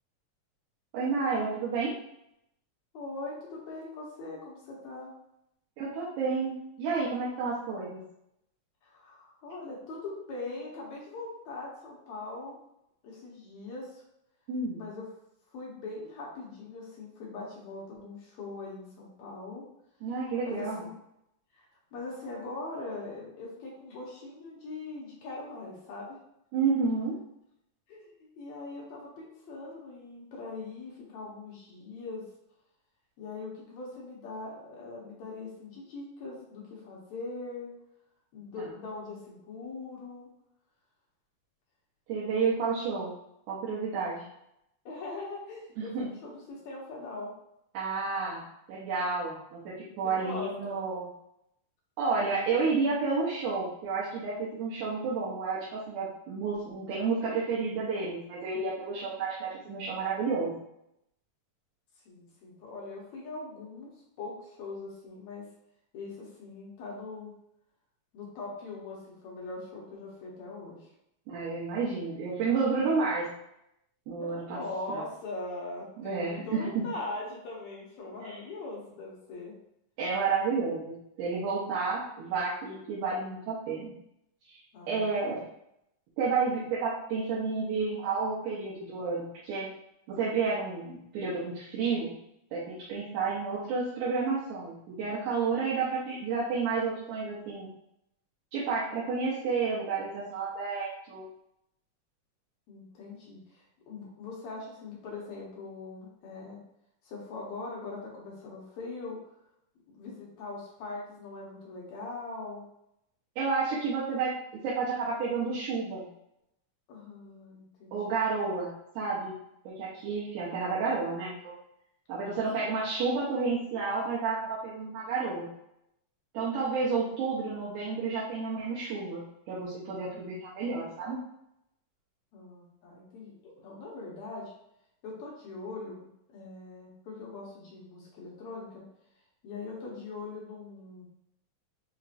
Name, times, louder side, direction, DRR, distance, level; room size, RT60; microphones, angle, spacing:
voice 1, 0.9-1.9 5.8-8.0 14.5-14.8 20.0-20.8 26.5-27.1 42.1-43.1 43.5-44.3 45.8-46.1 47.7-51.1 52.0-60.5 71.3-73.3 74.1-74.6 74.9-75.0 76.0-76.8 78.2-78.4 80.0-83.9 84.5-84.6 84.9-85.4 86.2-89.7 90.1-92.1 92.5-97.7 98.5-101.3 113.4-114.3 114.6-116.1 117.9-119.4 119.7-121.5 122.1-125.5 126.3-131.2, right 4 dB, 75° right, -7 dB, 2.2 m, -31 dB
voice 2, 2.9-5.1 8.8-12.6 13.0-14.0 14.8-15.1 15.5-19.6 20.4-20.9 21.5-21.7 21.9-26.2 27.9-32.3 33.2-37.7 38.3-40.3 44.9-47.3 50.0-50.8 62.1-63.9 64.2-65.5 65.9-67.3 68.1-70.9 74.2-79.5 84.7-85.4 102.7-106.6 107.0-109.2 109.9-112.7 116.9-118.0 122.6-122.7 132.3-134.5 135.0-138.8 139.4-141.1, left 3 dB, 70° left, -4 dB, 2.0 m, -41 dB
5.6 x 2.9 x 2.5 m, 0.79 s
omnidirectional pair, 3.8 m